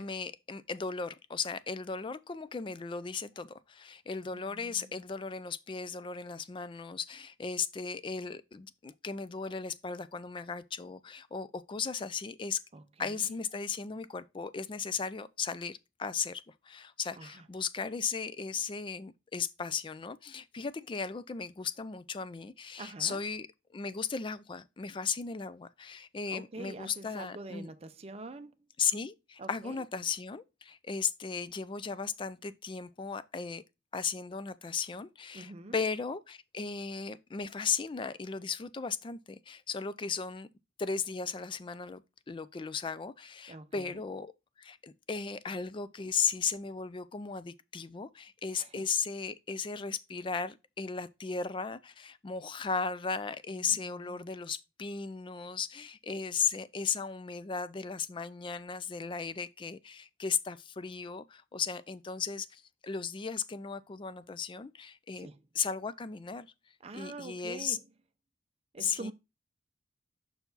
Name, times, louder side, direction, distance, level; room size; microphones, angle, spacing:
voice 1, 0.0-12.6 13.0-23.5 23.7-27.7 28.8-33.6 33.9-40.5 40.8-42.0 42.3-44.3 44.6-65.3 65.5-66.5 66.9-67.8 68.8-69.1, left 5 dB, 25° left, 0.3 m, -36 dB
voice 2, 4.3-5.0 12.7-13.4 17.2-17.4 22.8-23.2 26.3-28.6 29.4-29.8 35.3-35.8 43.5-44.0 48.5-48.9 53.5-54.3 65.1-65.4 66.8-67.8 68.7-69.1, right 2 dB, 30° right, 0.6 m, -46 dB
5.7 x 4.6 x 3.9 m
head